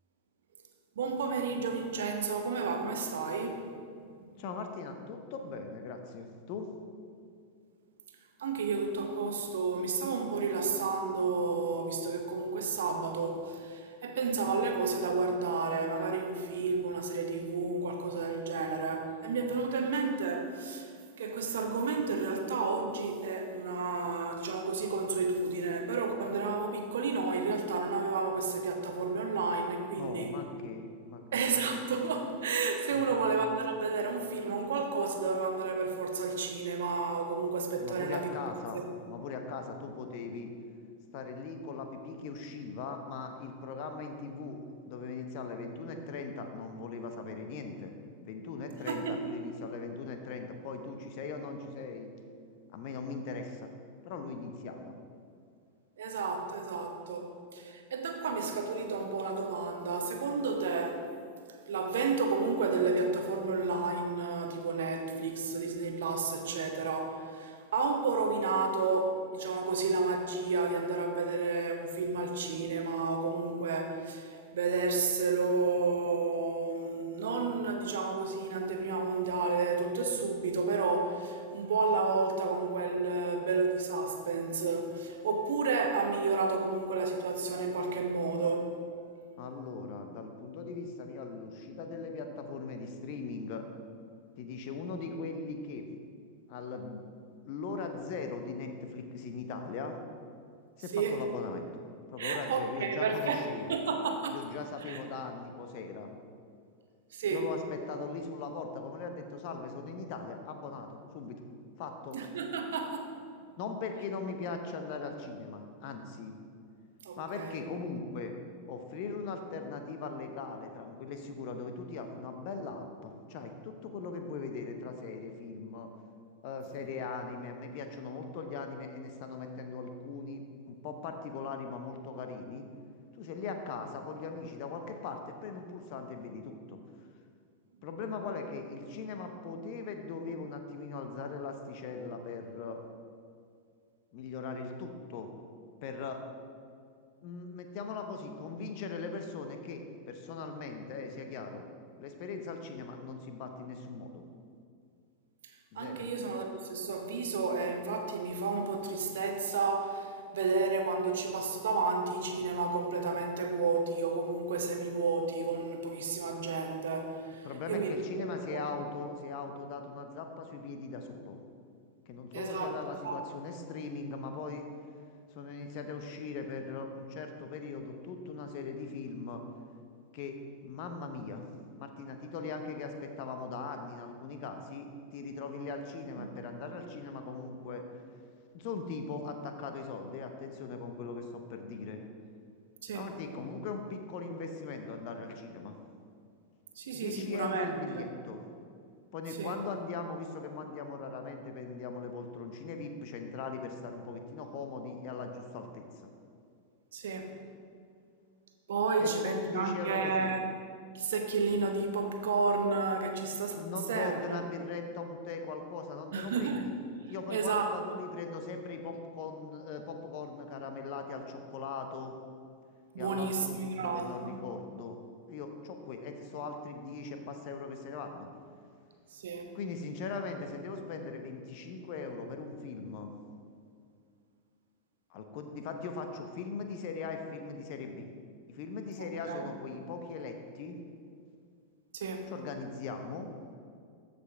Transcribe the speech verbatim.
Buon pomeriggio Vincenzo, come va? Come stai? Ciao Martina, tutto bene, grazie. Tu? Anche io tutto a posto, mi stavo un po' rilassando, visto che comunque è sabato, e pensavo alle cose da guardare, magari un film, una serie ti vu, qualcosa del genere. E mi è venuto in mente che questo argomento in realtà oggi è una, diciamo così, consuetudine, però quando eravamo piccoli noi in realtà non avevamo queste piattaforme online, Oh, ma quindi che, ma che. esatto, se uno voleva andare a vedere un film o un qualcosa doveva andare per forza al cinema o comunque Ma aspettare pure la a casa, ma ti vu. pure a casa tu potevi stare lì con la pipì che usciva, ma il programma in T V doveva iniziare alle ventuno e trenta, non voleva sapere niente. ventuno e trenta, lui inizia alle ventuno e trenta, poi tu ci sei o non ci sei, a me non mi interessa, però lui iniziava. Esatto, esatto. E da qua mi è scaturita un po' una domanda. Secondo te l'avvento comunque delle piattaforme online tipo Netflix, Disney Plus, eccetera, ha un po' rovinato, diciamo così, la magia di andare a vedere un film al cinema o comunque vederselo non, diciamo così, in anteprima mondiale tutto e subito, però un po' alla volta con quel bello di suspense, oppure ha migliorato comunque la situazione in qualche modo? Allora, dal punto di vista mio, all'uscita delle piattaforme di streaming, ti dice uno di quelli che all'ora zero di Netflix in Italia si è fatto Sì? l'abbonamento. Proprio ora zero, Ok, io già perfetto. conoscevo, io già sapevo da anni cos'era. Io l'ho Sì. aspettato lì sulla porta, come lei ha detto, salve, sono in Italia, abbonato, subito, fatto. Non perché non mi piaccia andare al cinema, anzi, ma Ok. perché comunque offrire un'alternativa legale, tranquilla e sicura, dove tu ti apri una bella app, c'hai tutto quello che vuoi vedere tra serie, film, eh, serie anime. A me piacciono molto gli anime e ne stanno mettendo alcuni un po' particolari ma molto carini. Tu sei lì a casa con gli amici da qualche parte, prendi un pulsante e vedi tutto. Il problema qual è? Che il cinema poteva e doveva un attimino alzare l'asticella per migliorare il tutto, per, mm, mettiamola così, convincere le persone che personalmente, eh, sia chiaro, l'esperienza al cinema non si batte in nessun modo. Anche io Zero. sono dello stesso avviso e infatti mi fa un po' tristezza vedere quando ci passo davanti i cinema completamente vuoti o comunque semivuoti con pochissima gente. Il problema Io è che il cinema si è mi... auto, si è auto dato una zappa sui piedi da solo, che non so cos'era Esatto, la situazione esatto. streaming, ma poi sono iniziate a uscire per un certo periodo tutta una serie di film che, mamma mia, Martina, titoli anche che aspettavamo da anni in alcuni casi, ti ritrovi lì al cinema e per andare al cinema comunque non sono un tipo attaccato ai soldi, eh, attenzione con quello che sto per dire. Ma Martina, Sì, comunque è un piccolo investimento andare al cinema. sì, sì, dieci euro il sicuramente. biglietto. Poi nel- quando Sì. andiamo, visto che mo andiamo raramente, prendiamo le poltroncine V I P centrali per stare un pochettino comodi e alla giusta altezza. Sì. Poi ci E metti dieci euro così. anche il secchiellino di popcorn che ci sta Non togli una sempre. birretta, un tè, qualcosa, non te lo prendi. Io poi quando vado lì Esatto. prendo sempre i popcorn, eh, popcorn caramellati al cioccolato e alla Buonissimi, frutta e non però. ricordo. Io ho quelli e so altri dieci e passa euro che se ne vanno. Quindi Sì. sinceramente se devo spendere venticinque euro per un film, al co- difatti io faccio film di serie A e film di serie B. I film di serie Ok. A sono quei pochi eletti, ci Sì. organizziamo,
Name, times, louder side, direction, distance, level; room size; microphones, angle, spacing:
voice 1, 1.0-3.7 4.2-4.4 8.4-30.4 31.3-38.3 38.7-38.9 48.9-49.4 56.0-61.1 61.7-88.8 100.9-101.2 102.2-104.4 104.8-105.0 107.1-107.5 112.1-113.1 117.0-117.6 155.7-168.6 172.3-172.8 173.0-173.2 186.2-186.3 192.8-193.1 196.8-198.1 199.4-199.6 206.9-207.3 208.7-210.5 210.9-213.6 213.9-214.2 216.1-216.7 217.3-217.7 222.9-224.3 229.1-229.5 239.0-239.5 241.9-242.3, right 4 dB, 60° right, 0.8 m, -31 dB
voice 2, 4.4-6.7 30.0-31.5 32.9-33.3 37.8-38.8 39.1-40.5 41.1-48.0 48.2-52.1 52.7-53.7 54.0-55.0 89.4-93.7 94.4-95.9 96.5-97.1 97.4-100.0 100.8-101.8 102.1-103.8 104.3-106.1 107.3-111.4 111.8-112.2 113.6-116.4 117.2-118.3 118.7-125.9 126.4-132.7 133.2-136.8 137.8-142.8 144.1-145.3 145.8-146.2 147.2-151.7 152.0-154.2 155.7-156.1 167.4-171.4 172.1-174.7 175.3-179.4 180.1-180.4 180.6-181.5 181.7-187.8 188.5-192.0 192.9-195.7 196.9-198.4 199.1-206.1 209.0-210.3 213.6-216.7 217.1-222.1 223.0-225.0 225.3-228.3 229.5-233.2 235.1-238.1 238.5-240.8 242.3-243.3, left 4 dB, 45° left, 0.8 m, -40 dB
14.0 x 5.2 x 3.4 m
figure-of-eight pair, 90°, 0 cm